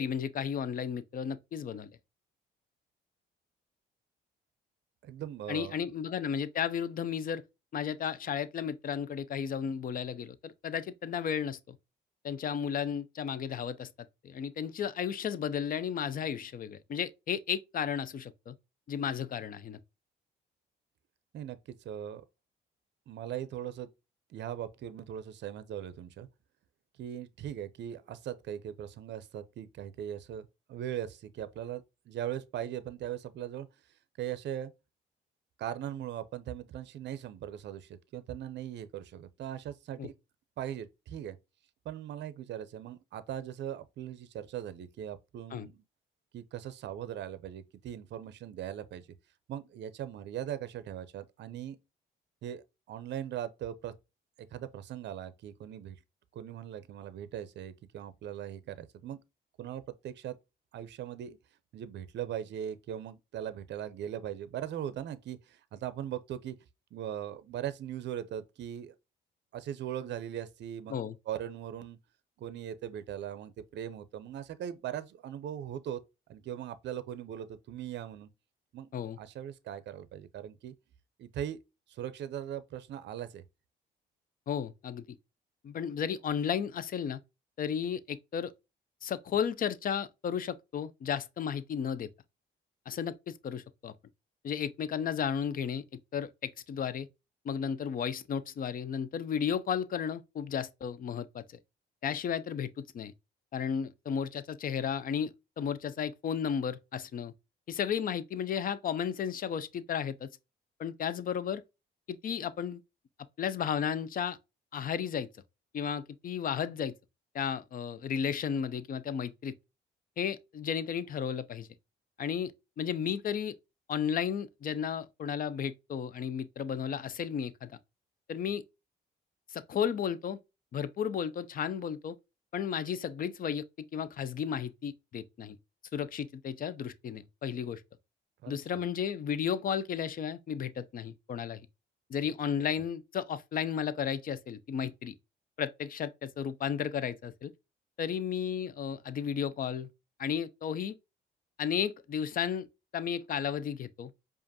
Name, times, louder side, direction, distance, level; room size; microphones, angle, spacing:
voice 1, 0.0-1.9 5.5-7.4 7.7-11.8 12.2-13.9 14.2-18.5 18.9-19.8 40.0-40.1 45.5-45.7 70.9-71.2 78.9-79.2 84.5-85.0 85.6-87.2 87.6-88.5 89.0-92.1 92.9-93.9 94.4-95.8 96.1-97.1 97.4-101.6 102.0-103.1 103.5-107.3 107.7-110.3 110.8-111.6 112.1-112.8 113.4-114.4 114.7-115.3 115.7-116.9 117.3-119.5 120.2-121.7 122.2-123.6 123.9-127.7 128.3-128.6 129.5-130.4 130.7-132.2 132.5-133.7 133.9-135.6 135.9-137.8 138.5-141.6 142.1-145.1 145.6-147.5 148.0-149.9 150.2-150.9 151.6-152.7 152.9-154.1, left 8 dB, 45° left, 0.5 m, -33 dB
voice 2, 5.0-5.8 21.3-22.2 23.1-23.9 24.3-26.3 27.0-33.7 34.2-34.7 35.6-40.1 40.6-41.4 41.9-45.8 46.3-49.1 49.5-51.8 52.4-53.9 54.5-56.0 56.3-59.2 59.6-60.4 60.7-61.4 61.7-66.5 66.9-68.9 69.5-70.9 71.3-72.0 72.4-76.0 76.3-78.3 78.7-78.9 79.2-80.7 81.2-81.6 81.9-83.4 138.4-138.6, right 10 dB, 60° right, 0.5 m, -39 dB
4.9 x 2.5 x 2.7 m
cardioid pair, 90°, 20 cm